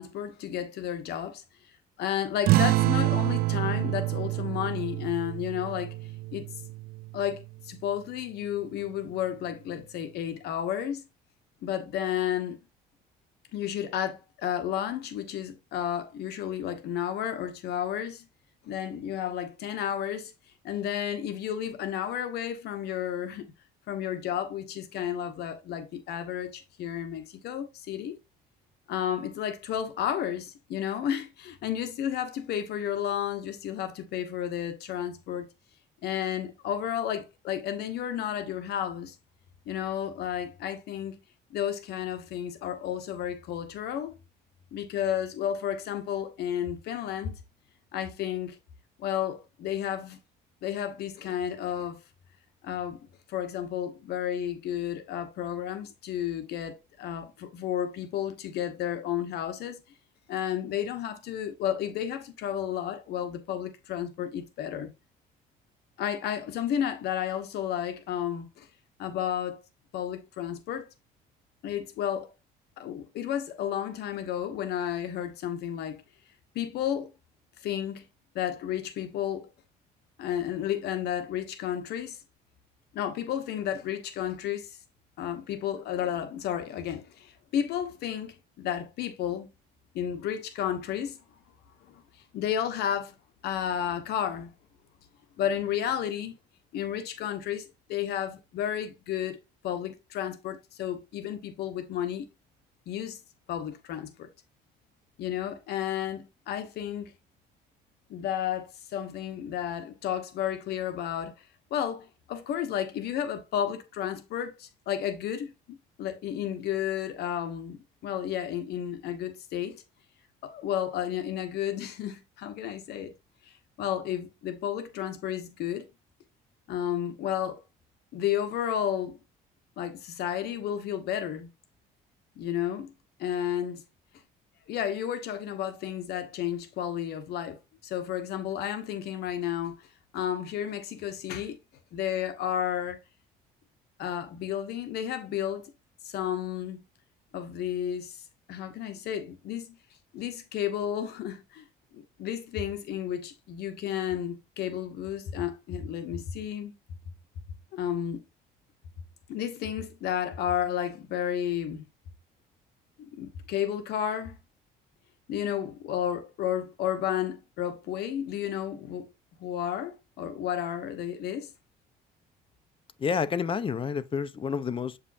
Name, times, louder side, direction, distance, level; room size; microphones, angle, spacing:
voice 1, 0.0-1.4 2.0-6.0 6.3-6.5 7.1-11.0 11.6-12.6 13.5-18.3 18.6-20.3 20.6-23.4 23.9-28.2 28.9-35.5 36.0-39.2 39.7-41.2 41.5-44.2 44.7-47.3 47.9-48.6 49.0-50.2 50.6-52.0 52.6-53.0 53.3-59.8 60.3-64.9 66.0-68.7 69.0-69.6 69.9-70.9 71.6-72.3 72.8-76.0 76.5-77.1 77.6-78.0 78.3-79.5 80.2-82.2 82.9-84.8 85.2-89.5 89.9-91.2 91.8-92.0 92.3-93.1 93.4-94.5 95.4-96.3 96.7-99.4 99.6-102.3 102.9-103.2 103.5-104.3 105.2-107.1 108.1-111.3 111.7-119.8 120.4-123.1 123.8-125.9 126.7-127.6 128.1-129.2 129.8-131.5 132.4-132.9 133.2-133.8 134.7-137.6 137.8-141.6 141.9-143.0 144.0-145.7 146.0-146.8 147.3-148.2 148.5-149.8 150.1-151.6 151.9-156.7 157.7-158.2 159.3-161.8 163.0-164.4 165.3-169.1 169.4-171.5, left 10 dB, 75° left, 1.2 m, -32 dB
sound 1, 2.4-7.5, right 18 dB, 65° right, 0.4 m, -27 dB
voice 2, 173.0-175.0, left 6 dB, 30° left, 0.7 m, -29 dB
8.1 x 5.5 x 2.6 m
cardioid pair, 110°, 17 cm